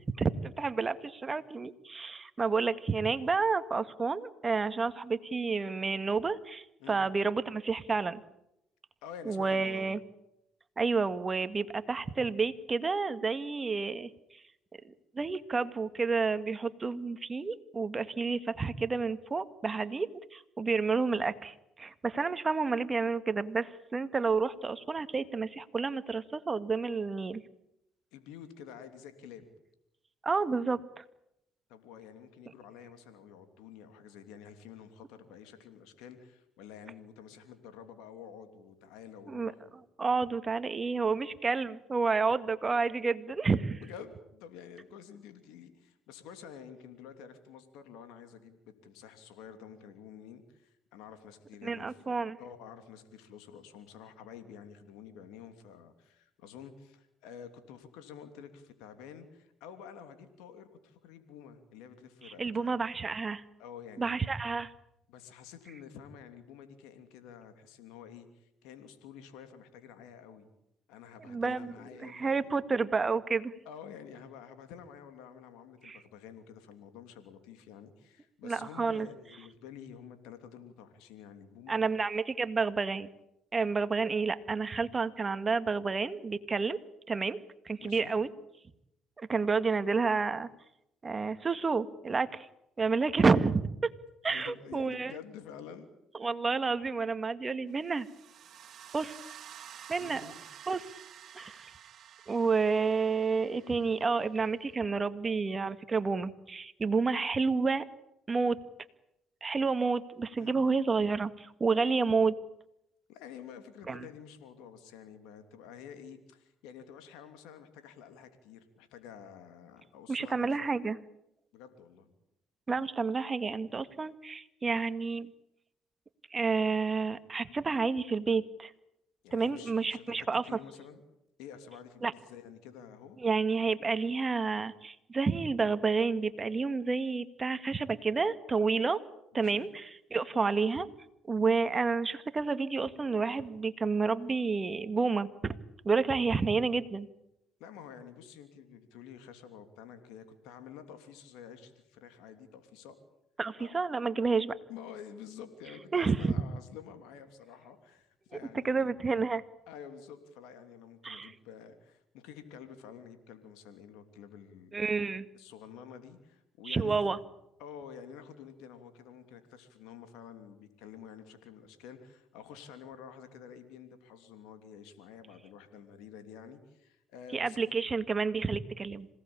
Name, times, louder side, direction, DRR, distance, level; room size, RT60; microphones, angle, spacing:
voice 1, 0.2-8.2 9.3-10.0 10.8-14.4 14.8-27.4 30.2-31.0 39.3-39.5 40.0-43.8 51.6-52.4 62.2-63.4 64.0-64.7 71.3-71.7 72.0-73.5 75.8-76.0 78.4-79.1 81.7-83.1 83.5-86.8 87.1-87.4 87.7-88.3 89.2-90.5 91.0-92.5 92.8-93.6 94.2-95.1 96.2-98.1 98.9-99.2 99.9-100.3 100.7-100.9 101.4-101.7 102.3-107.9 108.3-108.6 109.4-112.3 113.9-114.1 120.1-121.0 122.7-125.3 126.3-128.7 129.3-130.5 132.0-132.1 133.2-139.0 139.3-140.9 141.3-145.6 145.8-147.1 153.4-154.6 155.9-156.3 158.3-158.4 158.6-159.4 161.0-161.3 164.7-165.3 166.6-167.2 177.3-179.1, right 4 dB, 30° right, 11 dB, 1.9 m, -30 dB
voice 2, 9.0-10.0 28.1-29.4 31.7-39.8 43.8-62.7 63.6-64.2 65.1-70.5 70.9-72.6 73.6-81.9 87.8-88.1 94.2-95.9 100.0-100.4 110.4-110.6 113.1-120.7 121.5-122.1 129.2-130.1 130.4-131.0 131.4-133.2 139.3-139.7 147.6-153.0 153.6-153.7 154.7-158.9 159.7-164.7 165.3-167.1 167.6-177.6, left 8 dB, 80° left, 8 dB, 3.0 m, -49 dB
sound 1, 97.8-104.7, right 9 dB, 55° right, 2.5 m, -51 dB
27.0 x 18.0 x 8.8 m, 0.82 s
supercardioid pair, 70°, 0 cm